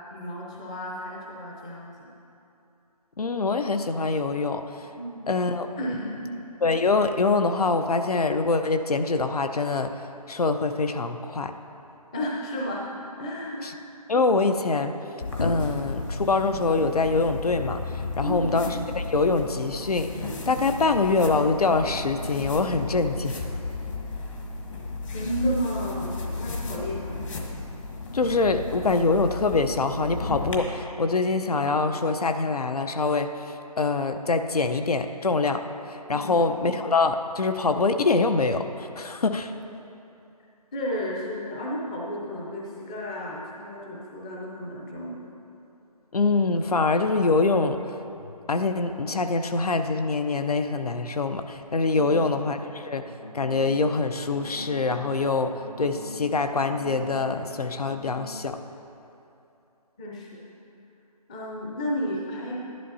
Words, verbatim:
羽毛球啊、排球啊这样子。嗯，我也很喜欢游泳。嗯，对，游泳游泳的话，我发现如果减脂的话，真的瘦的会非常快。是吗？因为我以前，嗯，初高中时候有在游泳队嘛，然后我们当时那个游泳集训，大概半个月吧，我就掉了十斤，我很震惊。可是这么火烈。就是我感觉游泳特别消耗，你跑步，我最近想要说夏天来了，稍微呃再减一点重量，然后没想到就是跑步一点用没有。是是是，而且跑步可能对膝盖啊、其他的这种负担都会很重。嗯，反而就是游泳，而且你夏天出汗其实黏黏的也很难受嘛。但是游泳的话，就是感觉又很舒适，然后又对膝盖关节的损伤又比较小。确实。嗯，那你还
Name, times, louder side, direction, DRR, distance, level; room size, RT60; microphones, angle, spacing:
voice 1, 0.1-2.0 4.9-5.3 5.8-6.4 12.1-12.9 13.2-13.6 18.2-18.7 25.1-27.3 36.1-36.4 40.7-45.3 51.9-52.3 60.0-60.4 61.3-62.6, equal, 10° left, -3 dB, 0.6 m, -32 dB
voice 2, 3.2-4.9 5.3-5.7 6.6-11.5 13.6-13.7 14.1-14.9 15.4-23.4 28.1-35.6 35.9-39.5 46.1-47.8 48.5-53.0 53.3-58.6, left 3 dB, 70° left, 7 dB, 0.8 m, -24 dB
sound 1, 15.2-30.5, left 3 dB, 50° left, 1.5 m, -33 dB
sound 2, 52.9-58.4, equal, 85° left, 2.2 m, -41 dB
11.0 x 11.0 x 4.2 m, 2.8 s
figure-of-eight pair, 160°, 20 cm